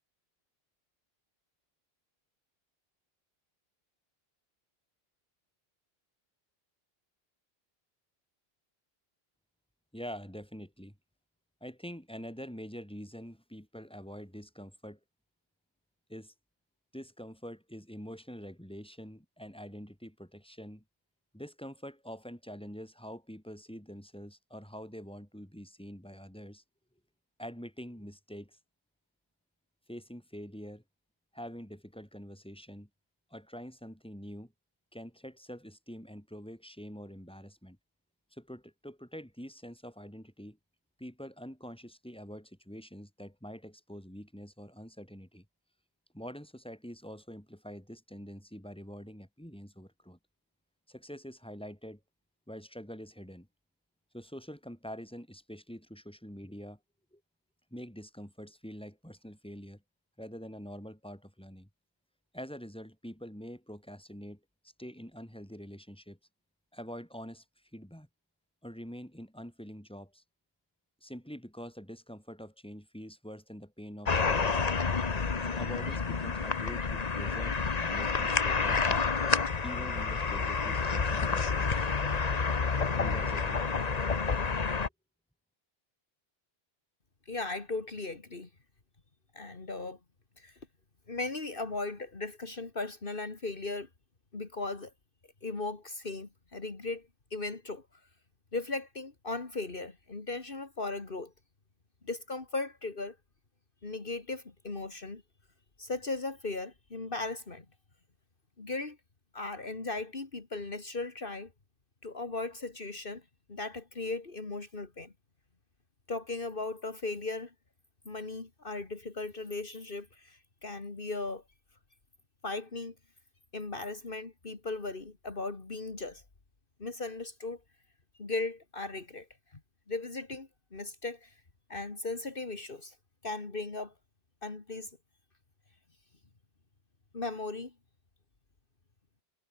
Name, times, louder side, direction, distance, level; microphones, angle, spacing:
voice 1, 9.9-11.0 11.6-15.0 16.1-16.3 16.9-20.8 21.3-26.6 27.4-28.6 29.9-30.8 31.3-32.9 33.3-34.5 34.9-37.8 38.3-40.6 41.0-45.4 46.1-50.2 50.9-52.0 52.5-53.5 54.1-56.8 57.1-57.2 57.7-59.8 60.2-61.7 62.3-66.2 66.7-67.4 67.7-68.1 68.6-70.2 71.0-74.9 75.4-79.1 79.6-81.9 83.0-83.6, equal, 5° left, 6.3 m, -45 dB
sound 1, 74.1-84.9, left 4 dB, 40° left, 1.2 m, -29 dB
voice 2, 87.3-88.5 89.3-90.0 90.4-90.6 91.1-93.9 94.3-94.9 95.4-97.9 98.5-101.3 102.0-103.2 103.8-105.2 105.8-107.7 108.6-109.0 109.3-111.5 112.0-113.2 113.5-115.1 116.1-117.5 118.1-121.4 122.4-122.9 123.5-126.2 126.8-127.6 128.2-129.3 129.9-131.3 131.7-132.9 133.2-133.9 134.4-134.9 137.1-137.7, left 3 dB, 60° left, 2.5 m, -37 dB
omnidirectional pair, 1.0 m